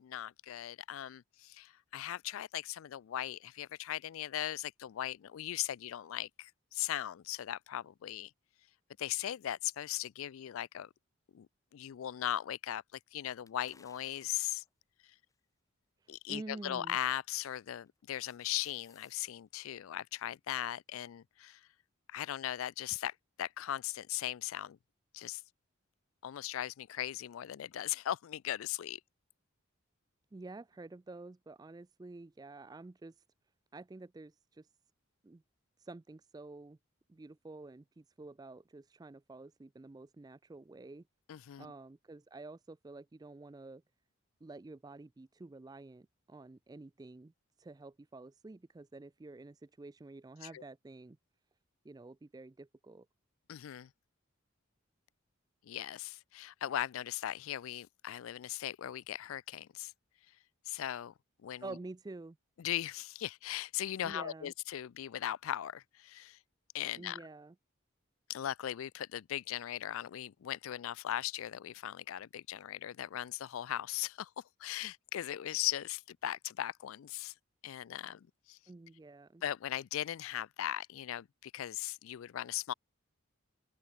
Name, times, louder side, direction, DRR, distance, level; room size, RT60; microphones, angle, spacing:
voice 1, 0.0-8.3 9.0-10.9 11.3-14.6 15.0-15.2 16.1-21.7 22.1-24.8 25.1-25.4 26.2-29.0 41.3-41.7 50.4-50.6 53.5-53.9 55.6-59.9 60.7-61.1 61.4-61.8 62.6-66.4 66.7-67.2 68.3-77.3 77.6-78.6 79.4-82.7, left 12 dB, 75° left, 0.3 m, -38 dB
sound 1, 13.5-14.7 15.3-15.4 17.0-17.3 17.7-19.3 19.7-19.8, left 4 dB, 15° left, 1.5 m, -63 dB
voice 2, 16.0-17.0 30.3-33.2 33.7-34.7 35.2-35.4 35.8-36.8 37.1-41.0 41.6-43.8 44.4-47.3 47.6-51.2 51.8-53.1 61.6-62.4 64.0-64.5 67.0-67.5 78.7-79.4, right 2 dB, 20° right, 0.3 m, -49 dB
open air
head